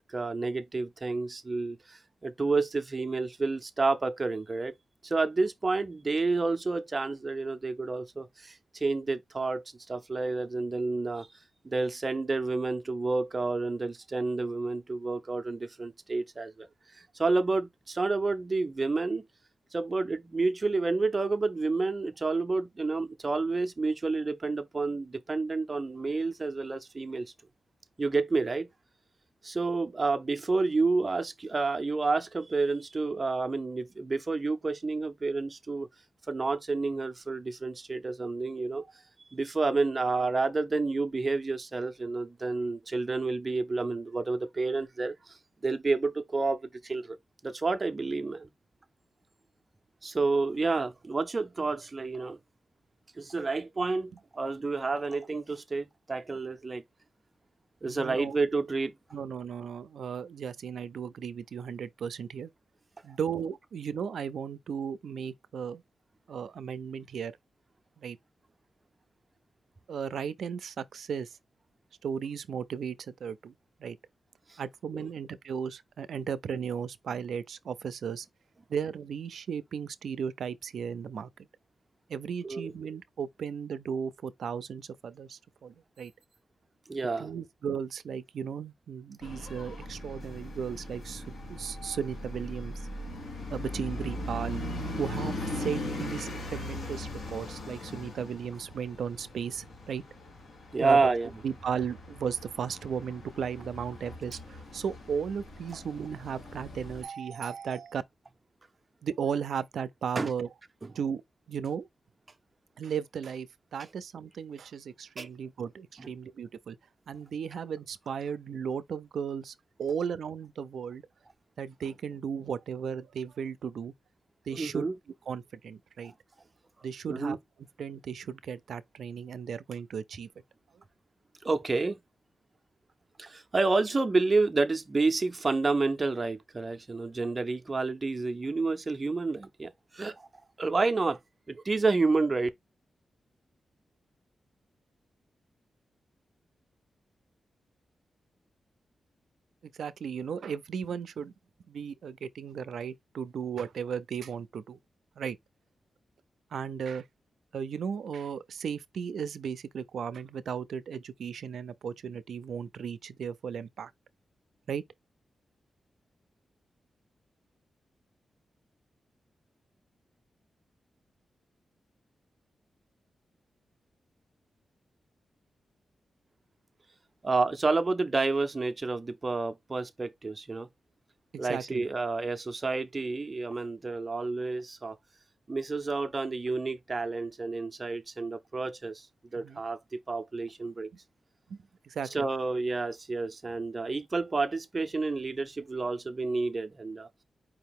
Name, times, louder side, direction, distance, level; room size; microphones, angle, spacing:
voice 1, 0.1-4.7 5.0-11.3 11.6-16.7 17.0-19.3 19.7-27.3 28.0-28.7 29.4-35.9 36.3-38.9 39.3-45.1 45.6-47.2 47.4-48.5 50.0-52.4 53.2-56.8 57.8-58.9 74.9-75.0 82.4-82.7 86.9-87.3 100.7-101.3 110.2-110.3 115.2-115.3 124.5-124.9 127.1-127.4 131.4-132.0 133.2-140.3 140.6-141.2 141.5-142.5 177.2-180.7 181.4-185.0 185.5-189.1 189.3-190.9 192.1-197.1, right 3 dB, 30° right, 0.5 m, -29 dB
voice 2, 57.8-58.4 59.1-62.5 63.0-65.8 66.3-67.4 68.0-68.2 69.9-71.4 72.0-73.5 73.8-74.0 74.6-78.3 78.7-81.3 82.1-86.1 87.0-92.7 93.5-94.6 95.0-100.0 100.8-101.1 101.4-108.0 109.0-110.5 110.9-111.2 111.5-111.9 112.8-116.8 117.1-121.0 121.6-123.9 124.5-124.9 125.3-126.1 126.8-127.4 127.8-130.3 149.8-151.3 151.7-154.8 155.2-155.4 156.5-157.0 157.5-163.9 164.7-164.8 181.4-181.9 189.3-189.6 191.5-191.6 191.8-192.3, right 7 dB, 85° right, 0.4 m, -35 dB
sound 1, 89.2-107.0, left 1 dB, 85° left, 1.7 m, -40 dB
4.7 x 2.8 x 3.5 m
wide cardioid pair, 115°, 0 cm